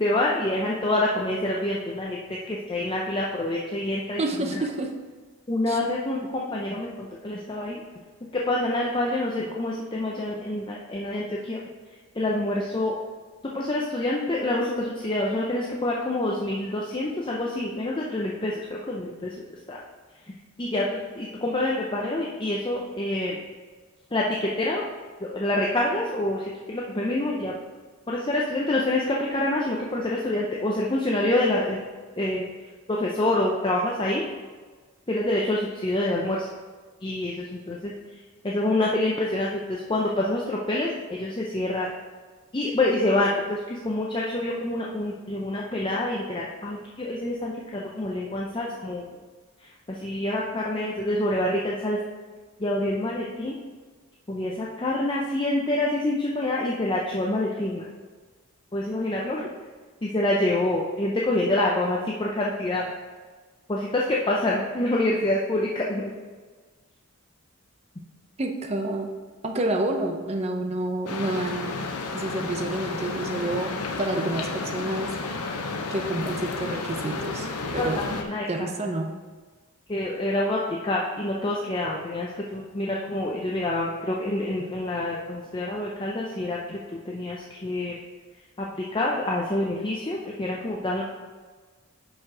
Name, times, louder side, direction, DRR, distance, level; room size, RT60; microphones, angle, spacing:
voice 1, 0.0-4.2 5.5-7.8 8.5-11.6 12.2-12.9 13.5-19.3 19.7-19.8 20.6-20.8 21.1-23.4 24.1-24.8 25.2-27.5 28.1-31.8 32.2-32.4 32.9-34.2 35.1-36.5 37.0-37.9 38.4-41.9 42.5-49.1 49.9-52.0 52.6-53.6 54.3-57.8 58.7-59.5 60.0-62.9 63.7-66.0 77.8-78.5 79.9-80.6 80.8-86.8 87.1-88.0 88.6-88.7 88.9-91.1, left 1 dB, 20° left, -3 dB, 0.5 m, -26 dB
voice 2, 4.2-4.9 5.7-5.8 68.4-69.1 69.4-71.8 72.1-75.1 75.9-78.1 78.5-79.2, right 1 dB, 30° right, 4 dB, 0.6 m, -29 dB
sound 1, 71.1-78.2, left 3 dB, 90° left, 0.8 m, -32 dB
5.9 x 5.3 x 4.8 m, 1.4 s
head